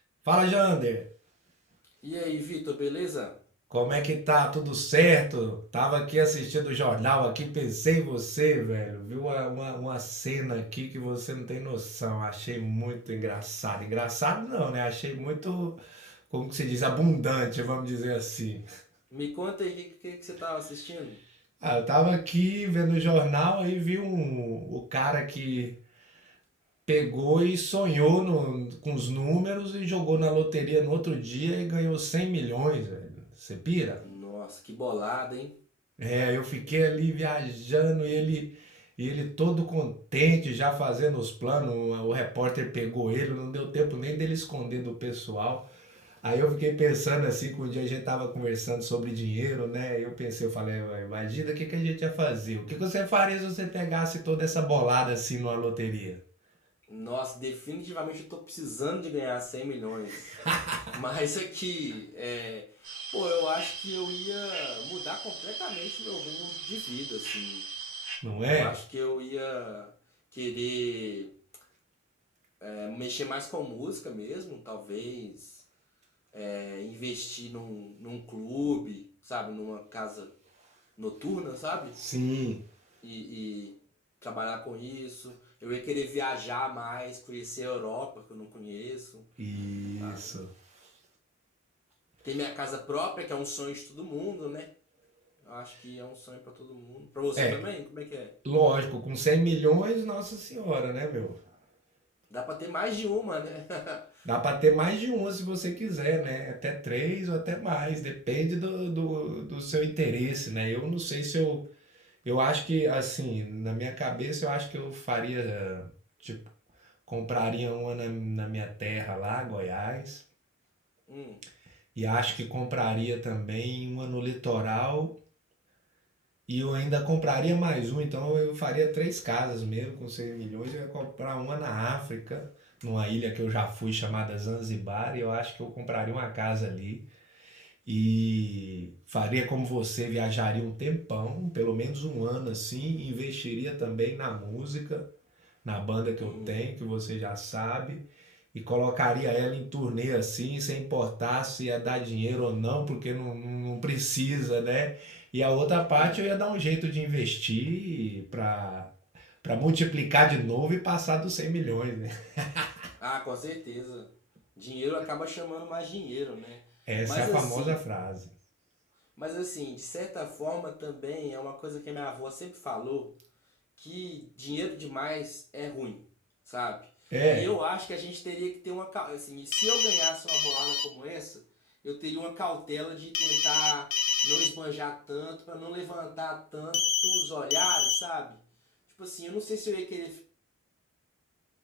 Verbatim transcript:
Fala, Jander. E aí, Vitor, beleza? Como é que tá? Tudo certo? Tava aqui assistindo o jornal aqui, pensei em você, velho. Viu uma, uma, uma cena aqui que você não tem noção. Achei muito engraçado. Engraçado não, né? Achei muito, como que se diz, abundante, vamos dizer assim. Me conta aí o que, que, que você tava assistindo. Ah, eu tava aqui vendo o jornal e vi um, o cara que pegou e sonhou no- com os números e jogou na loteria no outro dia e ganhou cem milhões, velho. Você pira? Nossa, que bolada, hein? É, eu fiquei ali viajando e ele, e ele todo contente já fazendo os planos. O repórter pegou ele, não deu tempo nem dele esconder do pessoal. Aí eu fiquei pensando assim, que um dia a gente tava conversando sobre dinheiro, né? Eu pensei, eu falei, "Ué, imagina o que que a gente ia fazer. O que que você faria se você pegasse toda essa bolada assim numa loteria?" Nossa, definitivamente eu tô precisando de ganhar cem milhões. Mas aqui, é, pô, eu acho que eu ia mudar completamente meu rumo de vida, assim. Não Eu é? acho que eu ia querer é, mexer mais com música mesmo, talvez é, investir num, num clube, sabe, numa casa noturna, sabe? Sim. E, e trabalhar com isso. Eu ia querer viajar mais, conhecer a Europa, que eu não conheço, sabe? Isso. Ter minha casa própria, que é um sonho de todo mundo, né? Eu acho que é um sonho pra todo mundo. Pra você É, também? Como é que é? lógico, com cem milhões, nossa senhora, né, meu? Dá pra ter mais de uma, né? Dá pra ter mais de uma se você quiser, né? Até três ou até mais, depende do, do, do seu interesse, né? Eu não sei se eu. Eu acho que, assim, na minha cabeça, eu acho que eu faria, tipo, compraria uma na, na minha terra lá, Goiás, Hum, e acho que compraria também uma no litoral, e eu ainda compraria mais uma, então eu faria três casas mesmo, com seis milhões, eu ia comprar uma na África, numa ilha que eu já fui, chamada Zanzibar, e eu acho que eu compraria uma casa ali. E faria como você, viajaria um tempão, pelo menos um ano assim, investiria também na música, na banda que eu hum. tenho, que você já sabe, e colocaria ela em turnê assim, sem importar se ia dar dinheiro ou não, porque não, não não precisa, né? E a outra parte eu ia dar um jeito de investir para para multiplicar de novo e passar dos cem milhões, né? Ah, com certeza. Dinheiro acaba chamando mais dinheiro, né? Essa é a Mas famosa assim, frase. mas assim, de certa forma também é uma coisa que a minha avó sempre falou, que dinheiro demais é ruim, sabe? E É, eu acho que a gente teria que ter uma, cau- assim, se eu ganhasse uma bolada como essa, eu teria uma cautela de tentar não esbanjar tanto, pra não levantar tanto os olhares, sabe? Tipo assim, eu não sei se eu ia querer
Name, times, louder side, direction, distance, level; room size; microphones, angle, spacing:
voice 1, 0.2-1.0 3.7-18.8 21.6-25.8 26.2-26.3 26.9-34.0 36.0-56.2 60.1-61.0 68.2-68.7 82.0-82.6 89.4-90.5 97.4-97.6 98.4-101.4 104.3-111.7 112.3-115.9 116.2-116.4 117.1-120.2 122.0-125.1 126.5-132.5 132.8-137.0 137.4-145.0 145.6-158.9 159.1-162.9 166.9-168.3 177.1-177.5, right 2 dB, 30° right, 0.6 m, -29 dB
voice 2, 2.0-3.4 19.1-21.2 34.0-35.6 56.9-60.3 60.9-67.7 68.5-69.9 70.3-71.3 72.6-75.6 76.3-80.3 81.0-82.0 83.0-83.8 84.2-89.2 90.0-90.4 92.2-94.7 95.4-98.3 102.3-104.3 121.1-121.4 146.2-146.6 156.0-156.2 163.0-164.1 164.6-166.6 167.0-167.8 169.2-173.1 173.8-176.0 176.5-176.9 177.3-181.4 181.8-183.9 184.2-188.4 189.0-190.2, left 2 dB, 10° left, 0.8 m, -36 dB
sound 1, 62.8-68.2, right 5 dB, 80° right, 1.2 m, -38 dB
sound 2, 179.5-180.9 183.1-184.5 186.7-187.2 187.5-188.0, left 7 dB, 80° left, 0.7 m, -26 dB
4.8 x 2.6 x 4.0 m
head